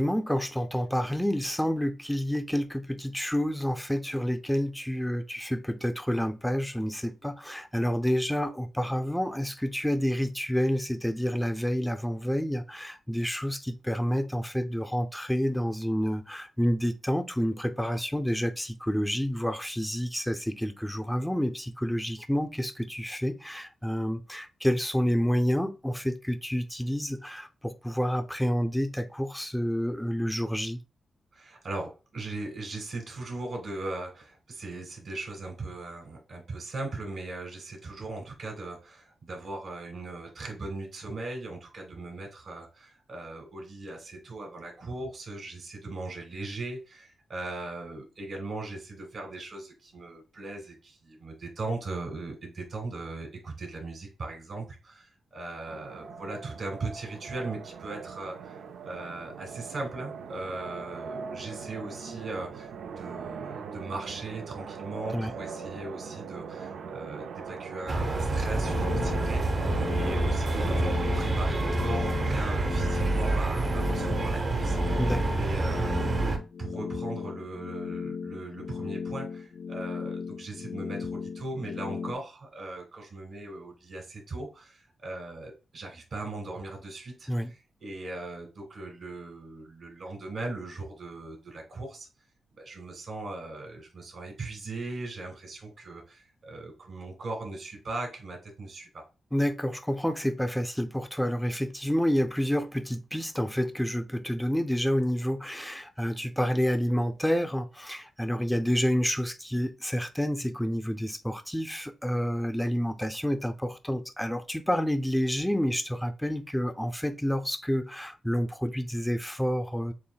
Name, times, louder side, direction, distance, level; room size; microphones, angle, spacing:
voice 1, 0.0-30.8 65.1-65.3 68.9-69.1 75.0-75.2 87.3-87.5 99.3-119.9, equal, 5° left, 0.5 m, -29 dB
voice 2, 31.3-76.1 76.6-92.1 92.5-99.0, right 2 dB, 70° right, 2.0 m, -39 dB
sound 1, 55.7-70.9, right 5 dB, 85° right, 0.4 m, -40 dB
sound 2, 67.9-76.4, right 2 dB, 50° right, 0.9 m, -27 dB
sound 3, 68.4-82.1, left 6 dB, 55° left, 0.4 m, -36 dB
7.1 x 2.5 x 2.3 m
cardioid pair, 65°, 0 cm